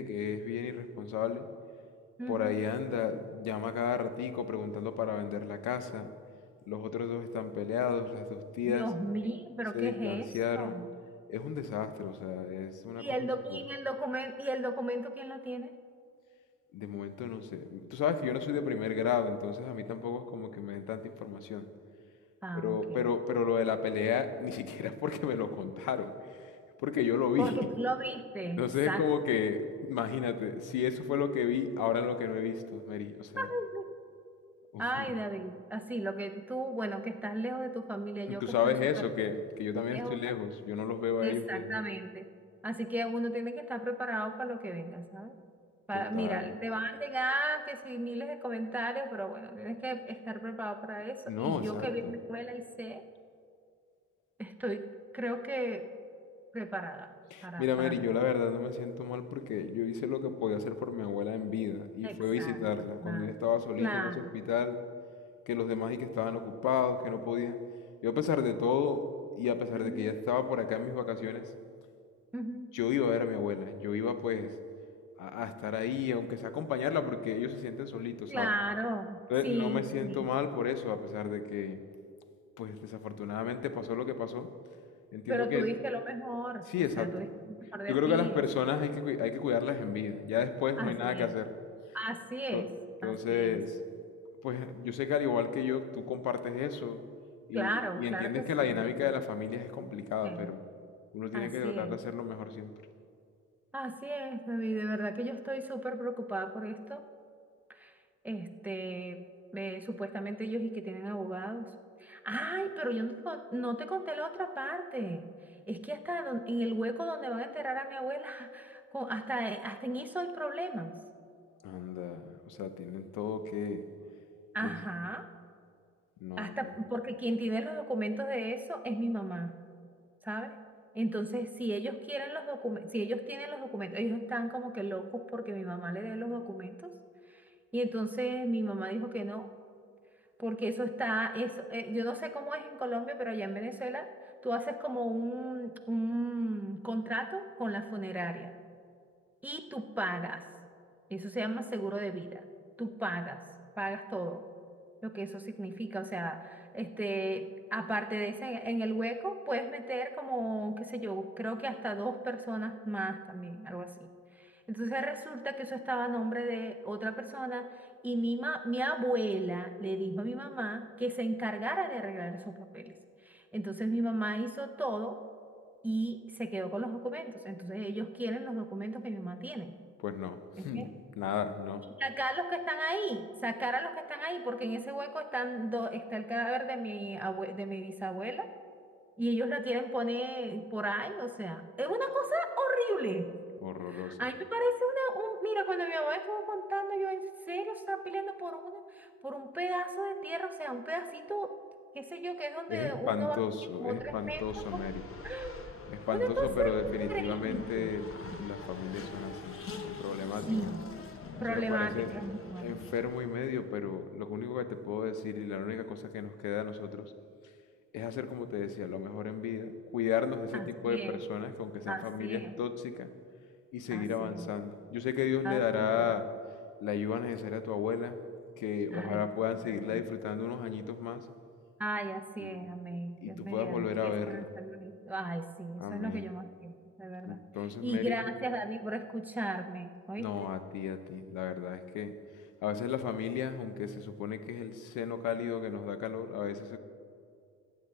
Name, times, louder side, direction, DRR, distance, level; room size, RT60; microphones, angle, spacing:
voice 1, 0.0-1.5 2.3-6.1 6.7-8.9 9.7-10.8 11.3-13.0 16.7-21.7 22.5-26.5 26.8-27.5 28.6-33.5 34.7-35.1 38.3-41.8 45.9-46.5 51.3-52.1 57.3-64.8 65.5-67.6 68.0-69.0 69.4-71.5 72.7-74.5 75.2-78.5 79.3-81.8 82.6-84.5 85.1-85.6 86.7-87.2 87.9-91.5 92.5-92.6 93.0-93.8 94.4-97.0 97.5-100.6 101.1-102.7 121.6-123.8 124.6-124.8 126.2-126.5 180.0-180.9 181.2-181.8 193.6-194.2 202.7-205.0 205.9-208.0 208.4-209.6 209.8-210.4 211.5-212.1 212.6-217.1 217.9-223.1 223.7-226.3 226.8-228.2 228.6-231.2 232.4-232.6 233.2-234.5 235.8-236.3 237.2-238.2 240.2-242.1 242.6-246.8, left 8 dB, 90° left, 11 dB, 0.7 m, -33 dB
voice 2, 2.2-2.6 8.6-10.3 10.6-10.9 13.0-15.7 22.4-23.1 27.4-29.0 33.4-33.9 34.8-38.8 39.9-40.2 41.2-42.2 42.6-45.3 45.9-53.0 54.4-54.8 55.1-55.8 56.5-57.1 57.4-58.2 62.0-62.7 63.0-63.3 63.8-64.3 69.7-70.1 72.3-72.7 78.3-80.3 85.3-88.4 90.8-91.3 91.9-92.6 93.0-93.6 97.5-99.1 99.8-99.9 100.2-100.5 101.3-102.0 103.7-107.0 107.8-107.9 108.2-109.2 109.5-111.7 112.0-115.2 115.7-120.9 124.5-125.3 126.4-129.6 130.2-130.5 130.9-136.9 137.3-137.4 137.7-139.5 140.4-144.1 144.4-148.5 149.4-150.4 151.1-152.4 152.8-153.4 153.8-154.4 155.0-164.1 164.4-173.0 173.2-175.2 175.8-179.7 180.6-180.9 182.0-188.5 189.2-193.3 193.9-201.5 201.9-203.4 203.8-204.8 205.2-205.7 206.1-206.7 207.1-207.9 210.5-210.8 211.4-212.8 220.5-221.2 221.9-222.5 223.9-224.5 225.4-225.9 228.9-229.2 229.6-230.0 231.8-236.7 237.0-237.4 237.8-240.3, right 1 dB, 5° right, 6 dB, 0.8 m, -35 dB
Race car auto racing, 204.0-213.6, left 4 dB, 45° left, 1.0 m, -44 dB
14.5 x 9.2 x 3.3 m, 2.3 s
cardioid pair, 90°, 30 cm